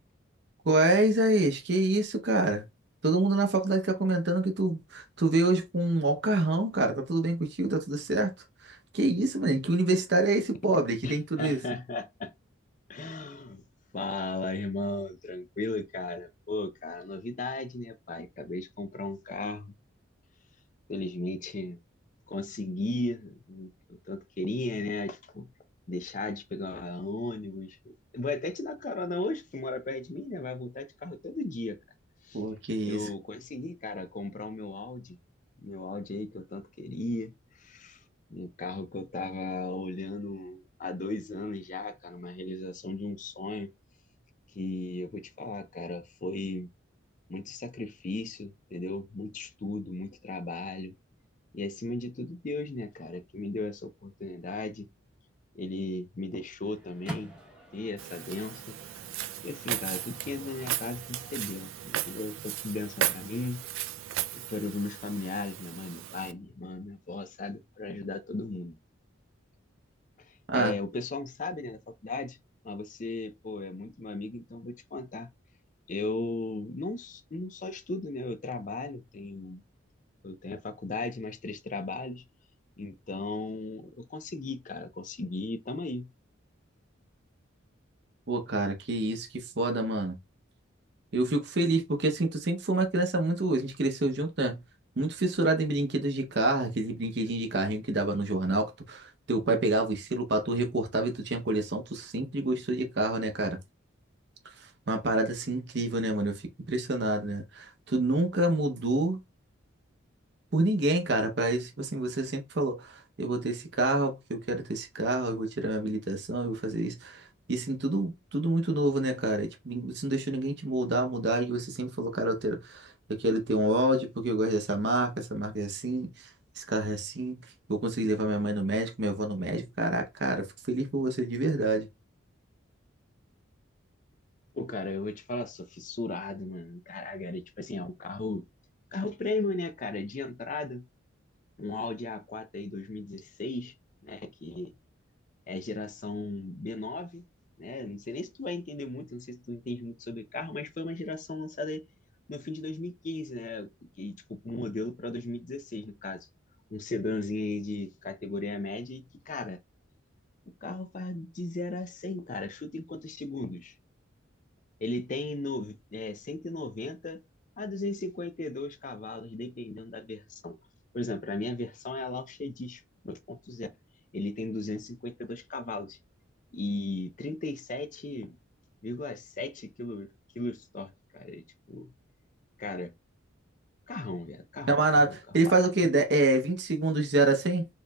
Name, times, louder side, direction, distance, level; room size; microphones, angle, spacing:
voice 1, 0.6-2.6 3.0-8.3 8.6-11.6 32.3-33.1 70.5-70.7 88.3-90.2 91.1-94.6 95.0-103.6 104.9-109.2 110.5-117.2 117.5-122.9 123.2-126.3 126.6-127.4 127.7-131.9 184.7-187.7, right 2 dB, 55° right, 0.7 m, -27 dB
voice 2, 11.0-12.3 12.9-13.6 13.9-19.7 20.9-21.8 22.3-25.5 25.9-31.8 32.2-32.4 32.8-35.2 35.6-38.0 38.3-43.7 44.5-46.7 47.3-50.9 51.5-54.9 55.5-57.3 57.7-58.8 59.4-63.7 64.3-68.8 70.2-72.4 72.6-75.3 75.9-79.6 80.2-82.2 82.8-86.1 134.5-138.4 138.9-140.9 141.6-143.7 144.0-144.7 145.5-147.2 147.6-151.8 152.3-153.7 154.0-156.2 156.7-159.6 160.6-163.7 164.8-167.2 167.6-170.6 170.9-173.7 174.1-176.0 176.5-178.4 178.8-181.9 182.6-182.9 183.9-185.2, left 2 dB, 40° left, 0.5 m, -36 dB
Microwave oven, 56.6-62.6, right 1 dB, 5° right, 1.0 m, -47 dB
Walk footsteps, 58.0-66.3, right 12 dB, 75° right, 0.3 m, -36 dB
4.6 x 3.2 x 2.2 m
head